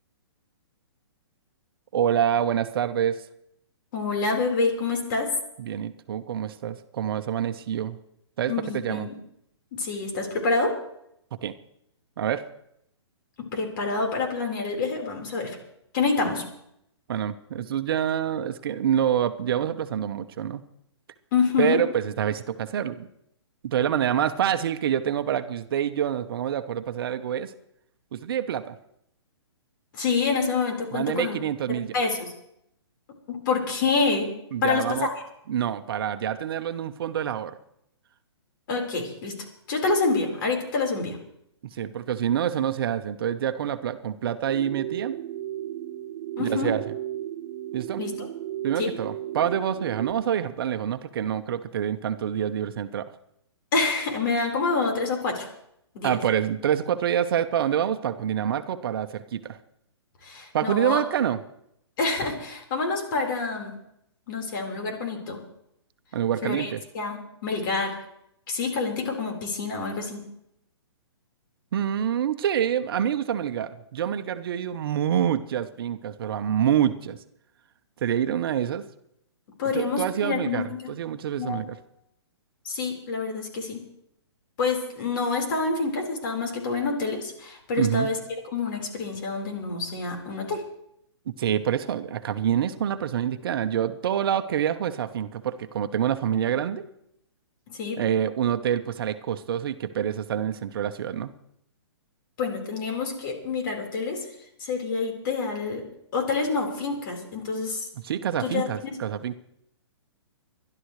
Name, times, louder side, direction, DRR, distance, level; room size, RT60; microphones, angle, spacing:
voice 1, 1.9-3.2 5.6-8.0 8.4-9.1 11.4-11.5 12.2-12.4 17.1-20.6 21.6-23.1 23.6-27.5 28.1-28.8 30.9-31.9 34.5-35.1 35.5-37.6 41.7-45.2 46.4-46.8 47.7-48.0 48.6-53.1 56.0-59.6 60.5-61.4 66.1-66.8 71.7-77.2 78.0-78.8 79.7-81.7 87.8-88.1 91.3-96.9 98.0-101.3 108.0-109.4, right 9 dB, 55° right, 9 dB, 1.0 m, -26 dB
voice 2, 3.9-5.3 8.5-9.1 9.7-10.7 13.4-15.6 15.9-16.4 21.3-21.8 29.9-31.4 31.9-32.3 33.3-34.3 34.6-35.1 38.7-39.4 39.7-41.2 46.4-46.7 48.0-48.3 48.8-48.9 53.7-55.5 55.9-56.2 60.2-61.0 62.0-63.7 64.3-65.4 66.4-68.0 68.5-70.2 79.6-80.8 81.4-81.7 82.6-83.8 84.6-88.2 88.4-90.6 97.7-98.0 102.4-104.3 104.6-105.8 106.1-107.9 108.4-108.7, left 4 dB, 50° left, 2 dB, 4.4 m, -27 dB
sound 1, 44.5-50.1, right 12 dB, 30° right, 1.9 m, -34 dB
28.5 x 12.0 x 3.2 m, 0.76 s
hypercardioid pair, 140°, 14 cm